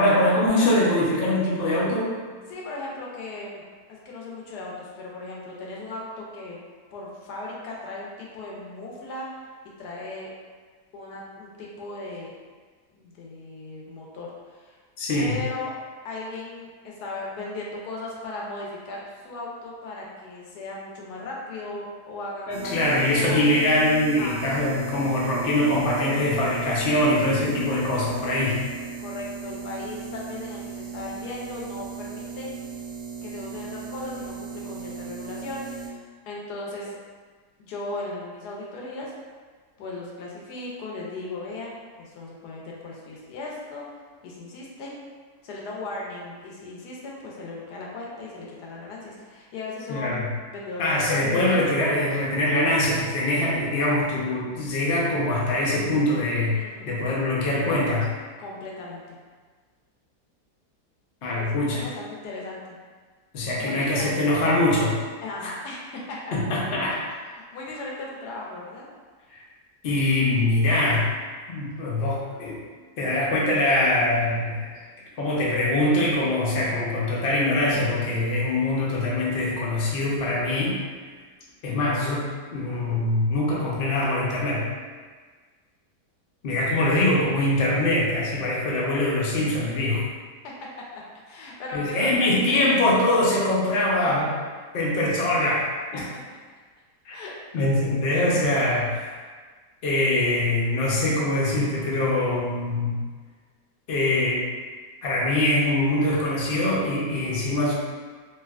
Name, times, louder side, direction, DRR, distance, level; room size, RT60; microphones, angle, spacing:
voice 1, 0.0-2.1 15.0-15.4 22.5-28.6 49.9-50.3 50.8-58.1 61.2-61.8 63.3-65.0 65.4-65.5 66.3-67.0 69.3-69.4 69.8-71.1 71.5-72.6 73.0-74.9 75.2-80.8 81.6-84.7 86.4-90.1 91.7-94.3 94.7-96.0 97.0-97.2 97.5-99.1 99.8-103.0 103.9-104.5 105.0-107.7, left 1 dB, 55° left, -5 dB, 0.7 m, -23 dB
voice 2, 2.5-3.6 3.9-6.6 6.9-9.3 9.8-10.3 10.9-12.3 13.0-14.8 15.1-15.7 16.0-23.5 24.2-24.6 28.1-32.5 33.2-37.0 37.6-39.1 39.8-43.9 44.2-45.1 45.4-52.2 56.5-57.0 58.4-59.2 61.3-62.6 63.7-64.4 65.2-66.4 66.9-67.0 67.2-68.9 90.4-92.7 95.9-96.2 97.1-97.3, left 2 dB, 80° left, -3 dB, 1.1 m, -37 dB
sound 1, 22.5-35.9, right 6 dB, 80° right, 1.2 m, -37 dB
3.2 x 2.8 x 2.3 m, 1.5 s
omnidirectional pair, 1.8 m